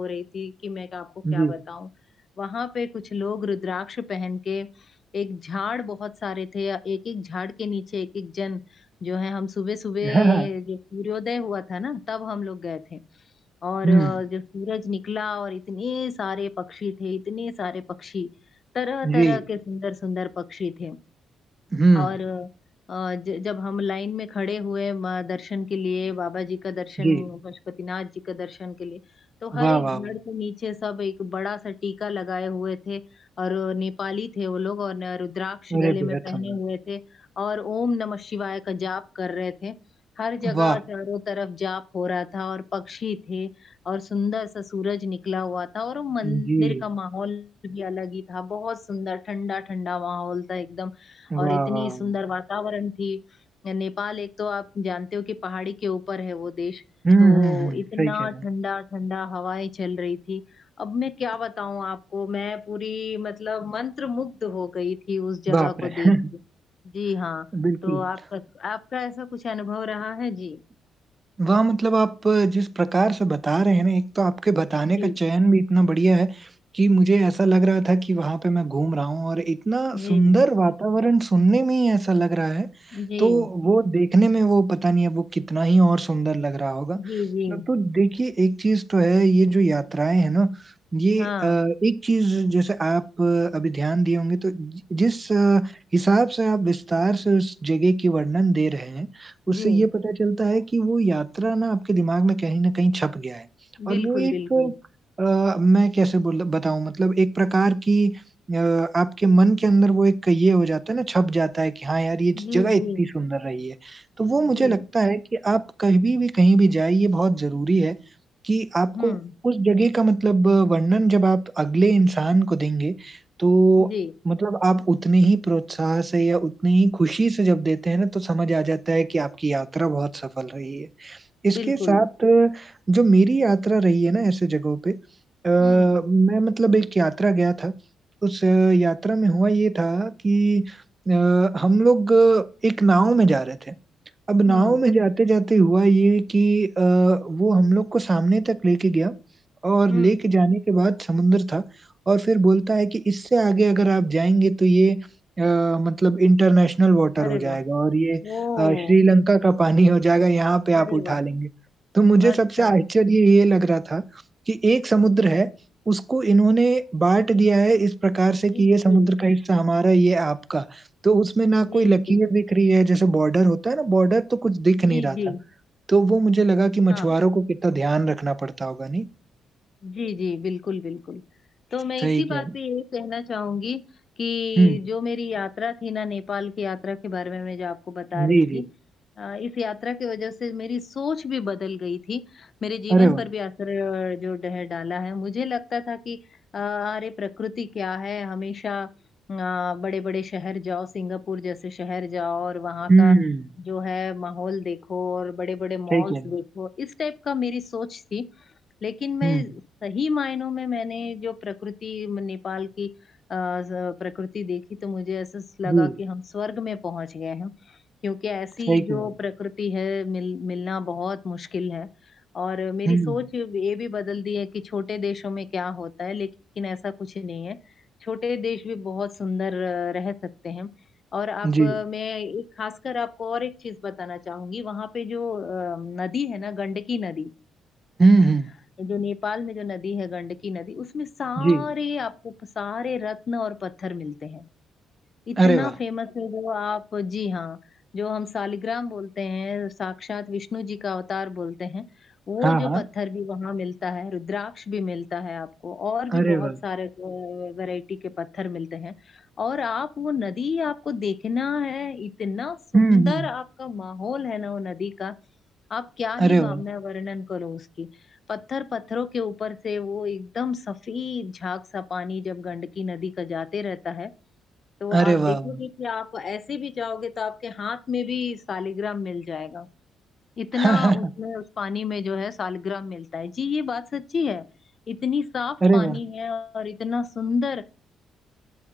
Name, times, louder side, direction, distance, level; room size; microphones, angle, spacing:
voice 1, 0.0-1.9 2.4-4.7 5.1-13.0 13.6-18.3 18.7-21.0 21.9-22.5 22.9-29.0 29.4-39.8 40.2-53.2 53.6-56.8 57.2-60.4 60.8-66.1 66.8-67.5 67.8-70.6 75.0-75.2 79.9-80.4 82.9-83.5 86.9-87.7 91.2-91.6 99.5-99.9 103.8-104.7 112.3-113.0 114.5-114.8 118.9-119.3 123.8-124.1 131.5-132.0 135.6-136.0 144.5-144.8 149.9-150.2 157.2-157.6 158.2-159.0 160.7-161.2 162.2-162.8 168.5-169.1 171.6-172.2 174.8-175.4 176.9-177.2 179.8-181.2 181.7-183.8 184.2-188.6 189.2-196.2 196.5-198.9 199.3-203.2 203.7-208.3 208.8-212.9 213.3-217.8 218.0-221.9 222.3-226.3 226.6-227.6 228.0-230.2 230.4-230.7 231.1-237.3 238.8-244.4 245.3-247.6 247.9-251.8 252.3-265.2 265.7-267.9 268.3-274.1 274.8-279.7 280.4-284.4 284.9-287.6, left 6 dB, 45° left, 0.4 m, -30 dB
voice 2, 1.2-1.6 10.0-10.5 13.8-14.1 19.0-19.4 21.7-22.1 27.0-27.2 29.5-30.0 35.7-36.4 40.4-40.8 46.2-46.8 51.3-52.0 57.0-58.3 65.5-65.7 66.0-66.3 67.5-68.0 71.4-76.5 76.7-82.7 83.2-87.0 87.5-90.5 90.9-103.5 103.9-104.7 105.2-108.2 108.5-118.0 118.4-119.2 119.4-123.9 124.3-131.2 131.4-135.0 135.4-137.7 138.2-140.8 141.1-143.8 144.3-149.1 149.6-151.6 152.1-155.1 155.4-158.2 158.6-161.5 161.9-164.0 164.5-165.5 165.9-175.2 175.9-179.1 182.0-182.4 184.6-184.8 188.1-188.6 192.9-193.2 202.9-203.4 205.9-206.3 209.2-209.5 215.6-215.9 218.7-219.0 222.9-223.1 231.4-231.8 238.0-238.5 241.4-241.6 245.4-245.7 252.4-252.8 256.1-256.6 262.7-263.3 266.2-266.6 274.9-275.5 280.6-281.0 285.6-286.0, right 3 dB, 25° right, 0.4 m, -20 dB
11.0 x 4.4 x 2.4 m
cardioid pair, 90°, 0 cm